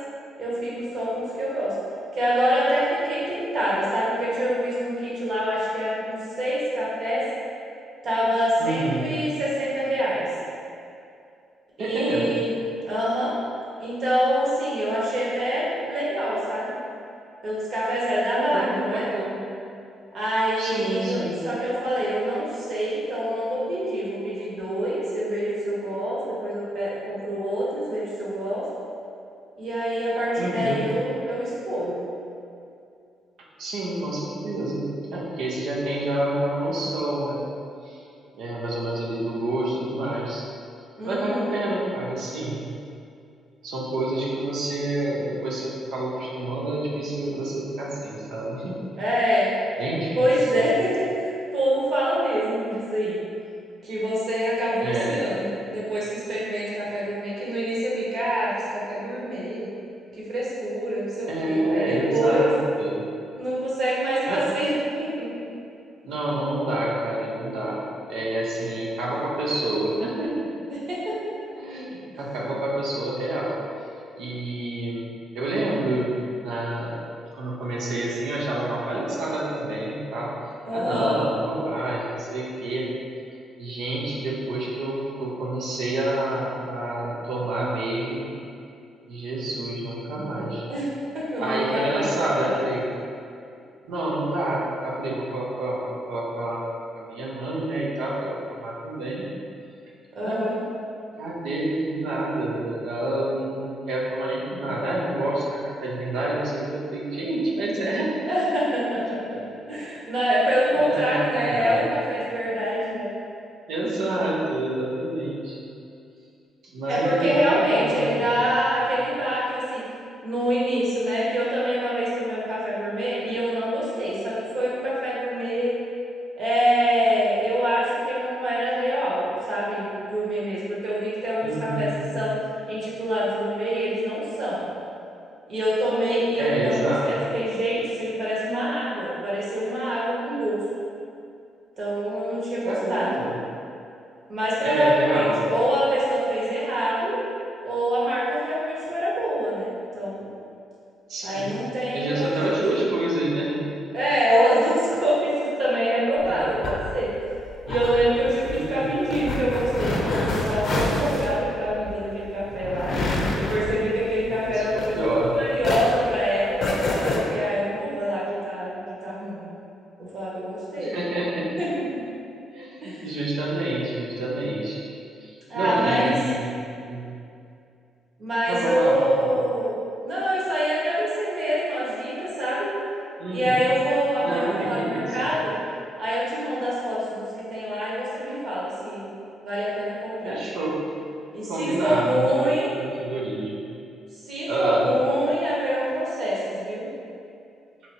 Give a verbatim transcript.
Eu fico só com os que eu gosto. Que agora eu até fiquei tentada, sabe? Porque eu tinha visto um kit lá, eu acho que era com seis cafés, tava cento Uhum. e sessenta reais. Entendeu? E, aham. Então, assim, eu achei até legal, sabe? Pelos cafés, era da Pô, Magno, né? bacana. Sim, Aí, sim. só que eu falei, eu não sei, então eu não vou pedir. Vou pedir dois, eu vejo se eu gosto, depois eu pe- compro outros, vejo se eu gosto. E aí, a partir daí, Uhum. eu, eu escolho. Sim, com certeza. É porque aí você já tem já uma noção, né? É, mais ou menos ali do gosto e tudo mais. Mas vale a Uhum. pena, cara, assim. São coisas que você, depois você acaba acostumando, é difícil você ficar sem, sabe? É, Bem pois difícil. é. O povo fala mesmo disso aí. Que você acaba É, viciando. Depois que experimenta o café gourmet, que no início você fica, ah, esse café gourmet, que frescura, não sei o quê. Aí é, depois exato. não consegue mais ficar É, sem. não, não, não dá, cara, não dá. É assim, acaba com a pessoa. Acaba com a pessoa real. E eu lembro, na, quando eu comecei assim, eu achava uma palhaçada também e tal. Ah, Aham. não, bobagem, não sei o quê. Gente, depois que eu, que eu comecei a, a tomar mesmo, Jesus, nunca mais. Aí foi Nunca mais. engraçado, aí eu falei, não, não dá. Aí eu falei, vou falar com a, vou falar com a, com a minha mãe, né, e tal, pra ela tomar também. Não, Aham. cadê que nada? Ela não quer tomar nem por nada. Ah, eu não gosto de café de verdade, não sei o que. Eu falei, gente, mas é. Não, é pelo Ai, contrário, né? É o cara. café de verdade, né? Exato, exatamente. É porque Mas é realmente ele bom. dá aquele baque assim no início, né? Que eu também uma vez tomei um café gourmet e eu não gostei. Só que foi um café gourmet, é, eu acho que não era real, sabe? Gourmet mesmo, porque eu vi que tem alguns cafés que Uhum. são intitulados gourmet e eles não são. E eu tomei e eu É, não gostei. Eu exato. fiquei, gente, isso aqui parece uma água. Pareceu uma água com gosto. Então eu não tinha gostado. Caramba. Mas É, provavelmente, real. ou a pessoa fez errado, ou a marca realmente não era boa, né? Então, aí Sim. não Às tem vezes como até as duas dizer. coisas, né? É, ou as duas coisas também é provável, pode ser. E eu lembro que eu tive que ficar fingindo que eu gostei, porque eu tava tão empolgada que tava me dando aquele café lá. Eu percebi que aquele café era Isso uma que é o coisa muito pior. valiosa pra ela. Eu fiquei, ah, eu não vou falar que tá, que tá ruim. Vou falar que eu gostei. Justamente, justamente. Ah, Não, mas e. Não, Mas pode falar, pode falar. o. Não, isso aí é até você mesmo, as dicas, sabe? E aí Uhum. eu vou. Amanhã eu Não, vou lá no é isso. mercado. Aí eu te mando as fotos dos que tem lá e você me fala se vale a pena comprar. Fechou. E se for Combinado. Te mando ruim, aqui meus favoritos. se for Ah, ruim, é pegar um processo, viu?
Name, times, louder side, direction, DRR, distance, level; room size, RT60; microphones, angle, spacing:
voice 1, 0.4-1.7 2.1-7.2 8.0-10.3 11.8-12.5 12.9-13.3 13.8-16.8 17.4-19.0 20.1-28.6 29.6-32.0 41.0-41.5 49.0-49.5 50.2-50.9 51.2-53.2 53.8-59.7 60.2-62.5 63.4-64.7 65.0-65.3 70.7-71.2 80.6-81.1 90.7-90.9 91.1-92.6 100.1-100.6 108.3-109.4 109.7-113.1 116.9-119.8 120.2-125.8 126.4-131.9 132.1-132.4 132.7-134.6 135.5-140.6 141.8-143.2 144.3-147.2 147.6-150.2 151.2-152.4 152.7-152.8 153.9-157.1 157.7-162.9 163.4-166.6 167.0-169.5 170.0-170.9 171.6-171.7 172.8-173.0 175.5-176.1 178.2-182.7 183.3-185.6 186.0-189.1 189.4-190.3 191.3-192.7 194.2-196.9, equal, 60° right, -6 dB, 1.1 m, -25 dB
voice 2, 8.6-9.2 11.8-12.3 18.4-19.3 20.6-21.4 30.4-30.9 33.6-37.5 37.8-38.0 38.3-40.4 41.0-42.6 43.6-48.8 49.3-49.4 49.8-50.2 50.5-50.7 54.8-55.3 61.3-63.1 64.3-64.4 66.0-70.3 71.6-73.6 74.1-76.2 76.4-77.0 77.4-80.3 80.7-82.9 83.6-88.3 89.1-90.6 91.4-92.8 93.9-96.7 96.9-99.2 100.2-100.4 101.2-108.1 110.7-111.2 111.5-111.9 113.7-115.6 116.6-118.1 131.4-132.2 136.4-137.3 142.6-143.4 144.6-145.4 151.1-151.6 151.9-153.7 156.2-156.4 158.4-159.0 164.3-165.5 170.8-171.5 172.5-174.8 175.2-176.5 176.8-177.1 178.5-179.4 183.2-183.7 184.2-185.3 190.2-190.8 191.5-193.6 194.5-194.9, right 1 dB, 85° right, -4 dB, 0.7 m, -28 dB
sound 1, 156.2-165.3 165.6-167.2, left 2 dB, 60° left, 0.5 m, -28 dB
2.8 x 2.6 x 4.3 m, 2.5 s
cardioid pair, 90°, 0 cm